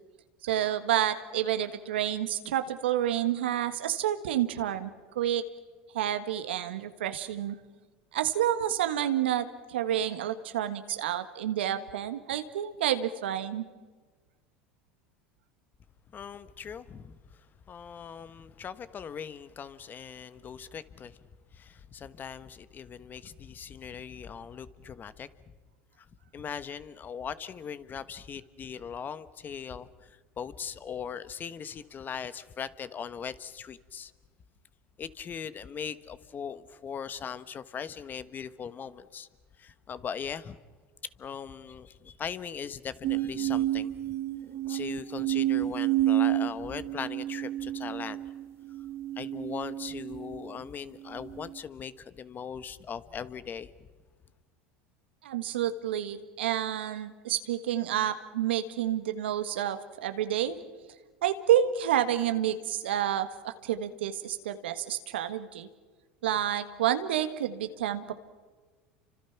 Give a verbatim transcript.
So, but even if it rains, tropical rain has a certain charm, quick, heavy, and refreshing. As long as I'm not carrying electronics out in the open, I think I'll be fine. Um, true. Um, tropical rain comes and goes quickly. Sometimes it even makes the scenery uh, look dramatic. Imagine uh, watching raindrops hit the long tail boats or seeing the city lights reflected on wet streets. It could make for, for some surprisingly beautiful moments. Uh, but yeah, um, timing is definitely something to consider when pla- uh, when planning a trip to Thailand. I want to, I mean, I want to make the most of every day. Absolutely. And speaking of making the most of every day, I think having a mix of activities is the best strategy. Like one day could be tempo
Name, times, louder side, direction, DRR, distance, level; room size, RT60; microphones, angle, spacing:
voice 1, 0.4-5.4 5.9-7.6 8.1-13.6 55.2-60.6 61.2-65.7 66.2-68.1, right 11 dB, 90° right, 10 dB, 1.6 m, -29 dB
voice 2, 16.1-17.2 17.7-21.2 21.5-25.3 26.0-26.1 26.3-34.1 35.0-39.3 39.6-40.6 41.2-44.1 44.7-48.2 49.2-53.9, left 7 dB, 35° left, 14 dB, 1.3 m, -40 dB
sound 1, 43.0-50.5 51.1-51.6, right 14 dB, 50° right, 1.3 m, -30 dB
29.5 x 25.5 x 6.0 m, 1.4 s
hypercardioid pair, 95°, 6 cm